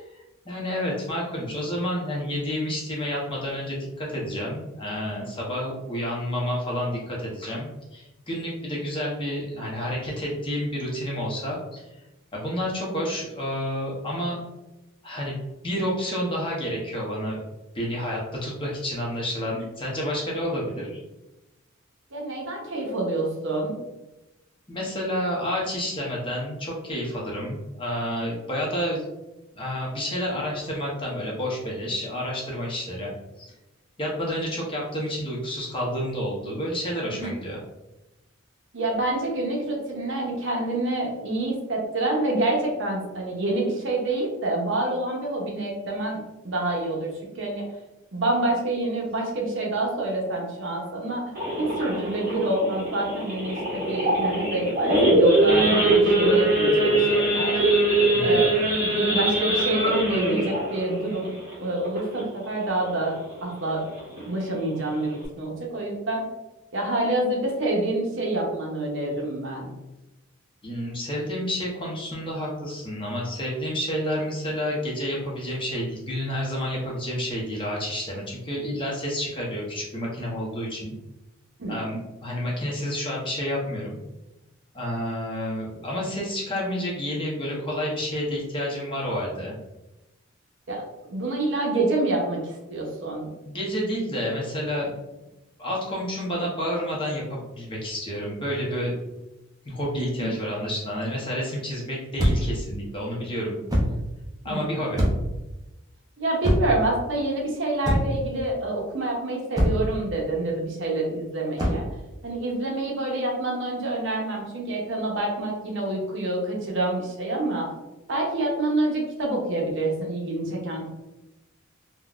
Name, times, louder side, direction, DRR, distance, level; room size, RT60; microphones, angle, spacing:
voice 1, 0.1-11.9 12.3-14.4 15.0-15.4 15.6-17.4 17.7-21.0 24.7-29.0 29.6-33.1 34.0-37.6 58.1-58.5 70.6-80.9 81.7-84.0 84.7-89.6 93.4-94.9 95.6-99.0 99.6-103.6 104.4-105.0, equal, 25° left, -4 dB, 0.7 m, -29 dB
voice 2, 22.1-23.8 37.2-37.3 38.7-46.2 46.4-47.7 48.1-51.3 51.6-57.5 58.2-58.5 58.8-61.3 61.6-63.8 64.2-66.2 66.7-69.7 81.6-81.8 90.7-92.4 92.7-93.3 100.2-100.3 104.5-104.7 106.2-111.8 112.2-117.7 118.1-120.9, right 2 dB, 60° right, -1 dB, 0.7 m, -27 dB
Idling / Accelerating revving vroom / Sawing, 51.4-62.4 62.8-63.0 63.3-63.4 63.9-64.1 64.6-64.7 64.9-65.3, right 2 dB, 40° right, 1.3 m, -22 dB
sound 1, 102.2-102.6 103.7-104.0 105.0-105.4 106.4-106.8 107.8-108.3 109.6-109.9 111.6-111.9, equal, 20° right, 0.5 m, -23 dB
3.7 x 2.2 x 2.4 m, 0.98 s
head